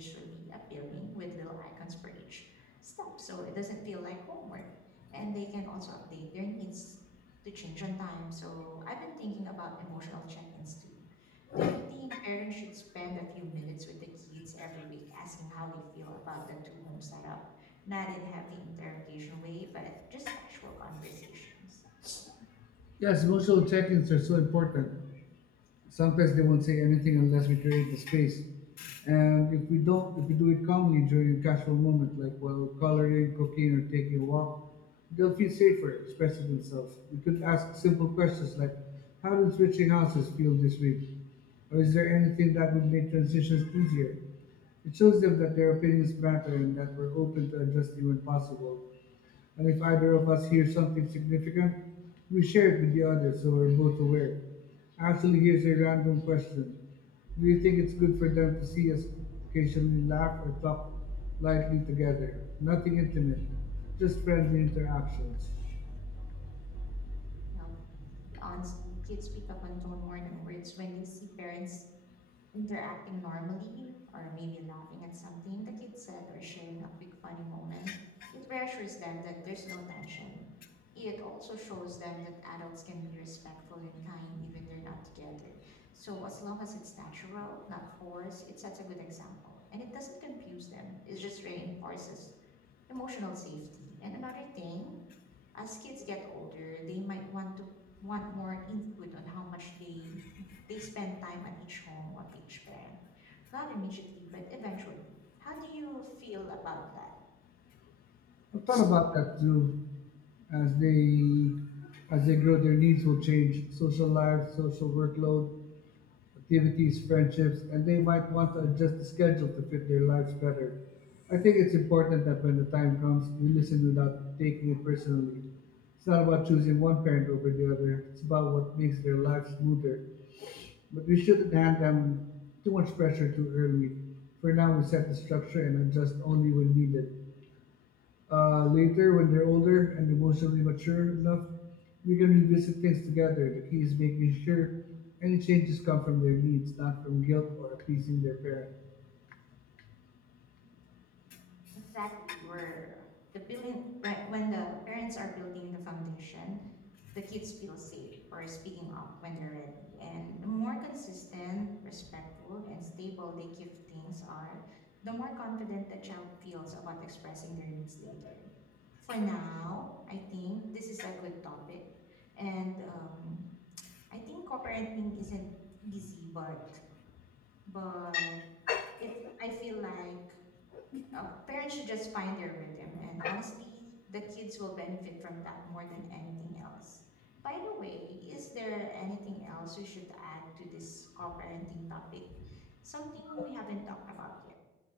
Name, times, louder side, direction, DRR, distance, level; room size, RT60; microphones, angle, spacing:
voice 1, 0.0-4.6 5.1-7.0 7.4-22.3 67.5-67.7 68.1-69.2 69.6-71.8 72.5-76.9 77.2-77.9 78.3-80.5 80.9-92.3 92.9-94.9 95.5-97.7 98.0-105.0 105.4-107.1 108.7-108.9 150.6-150.7 151.7-153.1 153.3-156.7 157.1-168.4 169.0-171.8 172.1-173.5 174.1-175.5 175.8-176.8 177.7-178.4 179.0-179.1 179.4-180.4 181.1-187.0 187.4-194.5, left 1 dB, 90° left, 0 dB, 2.0 m, -43 dB
voice 2, 11.5-11.8 12.1-12.2 20.3-20.4 23.0-25.0 25.9-28.4 28.8-34.6 35.1-38.8 39.2-41.0 41.7-44.2 44.8-48.8 49.6-51.7 52.3-54.4 55.0-56.7 57.4-59.1 59.5-60.8 61.4-63.4 64.0-65.4 77.9-78.3 80.1-80.2 108.5-109.8 110.5-111.6 112.1-115.5 116.5-120.7 121.3-125.4 126.1-130.0 130.4-132.2 132.7-133.9 134.4-137.1 138.3-141.5 142.0-144.7 145.2-148.7 168.3-168.4 178.1-178.3 178.7-178.9 180.7-181.1 183.2-183.4 193.4-193.5, left 9 dB, 50° left, 11 dB, 0.4 m, -27 dB
sound 1, 57.3-70.1, equal, 15° right, 1.7 m, -39 dB
10.5 x 9.7 x 2.5 m, 1.0 s
cardioid pair, 90°, 20 cm